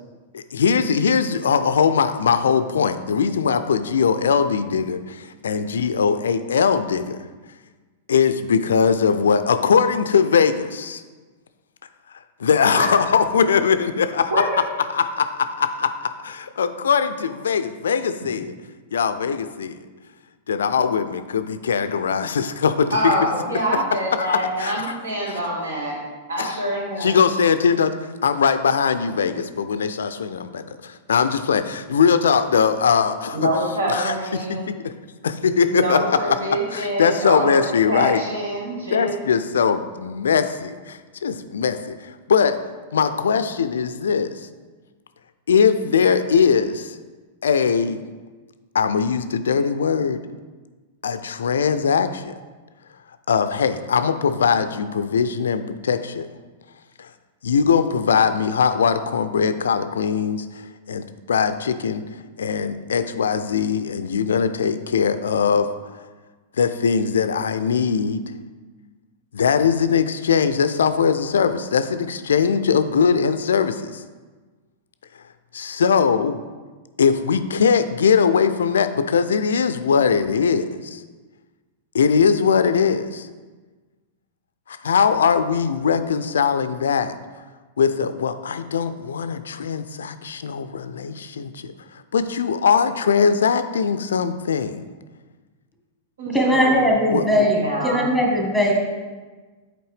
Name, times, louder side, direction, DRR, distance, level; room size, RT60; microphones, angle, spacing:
voice 1, 0.3-7.2 8.1-11.0 12.4-14.3 14.9-18.5 18.9-19.8 20.5-23.1 24.2-24.9 25.3-25.4 26.4-26.6 27.0-27.9 28.2-33.5 33.9-34.1 34.5-34.9 35.2-36.3 36.7-38.2 38.9-42.0 42.3-42.6 42.9-44.4 45.5-47.0 47.4-48.0 48.7-50.2 51.0-52.3 53.3-56.3 57.0-57.1 57.4-62.0 62.4-65.7 66.6-68.2 69.3-74.0 75.5-76.4 77.0-81.0 81.9-83.3 84.7-87.1 87.8-91.7 92.1-94.8 97.1-97.4, left 6 dB, 70° left, 11 dB, 0.3 m, -20 dB
voice 2, 22.9-25.9 26.3-27.1 33.3-34.7 35.4-39.1 96.2-98.1, right 1 dB, 75° right, -3 dB, 1.8 m, -25 dB
voice 3, 96.3-98.7, equal, 5° right, -2 dB, 1.5 m, -19 dB
7.9 x 4.3 x 3.3 m, 1.3 s
figure-of-eight pair, 95°, 0 cm